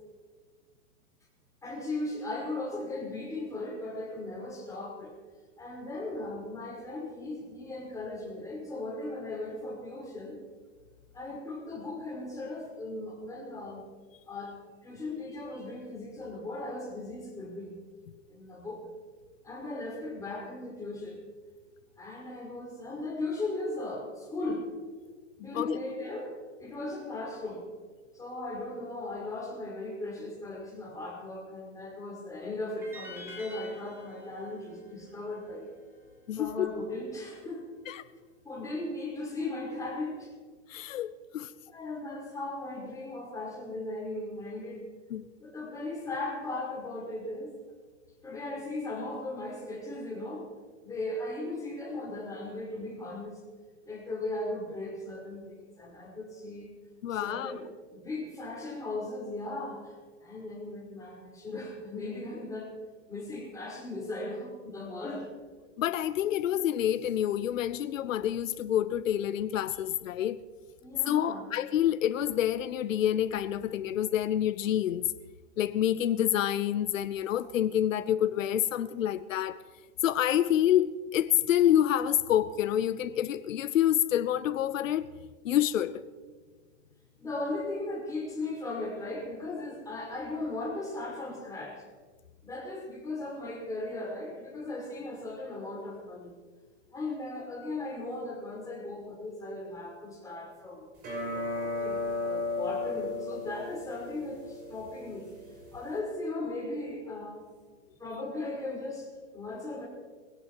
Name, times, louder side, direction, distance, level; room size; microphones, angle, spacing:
voice 1, 1.6-5.1 5.6-10.4 11.1-13.9 14.3-17.8 18.3-18.8 19.4-21.2 22.0-24.7 25.4-27.7 28.1-35.7 36.3-37.7 38.4-40.3 41.7-44.8 45.4-47.5 48.2-50.5 50.8-53.4 53.8-56.7 57.1-62.7 63.1-65.3 70.8-71.4 87.2-91.8 92.4-96.4 96.9-100.9 101.3-107.5 108.0-109.9, left 2 dB, 10° left, 4.8 m, -37 dB
sound 1, 32.8-36.0, left 2 dB, 5° right, 3.9 m, -48 dB
voice 2, 36.3-36.7 37.9-38.0 40.7-41.5 45.1-45.2 57.0-57.5 65.8-70.4 71.1-75.1 75.6-79.6 80.0-85.0 85.4-86.0, left 11 dB, 85° left, 0.7 m, -27 dB
sound 2, 101.0-106.0, left 3 dB, 25° right, 4.9 m, -35 dB
21.0 x 17.0 x 3.0 m
hypercardioid pair, 145°, 38 cm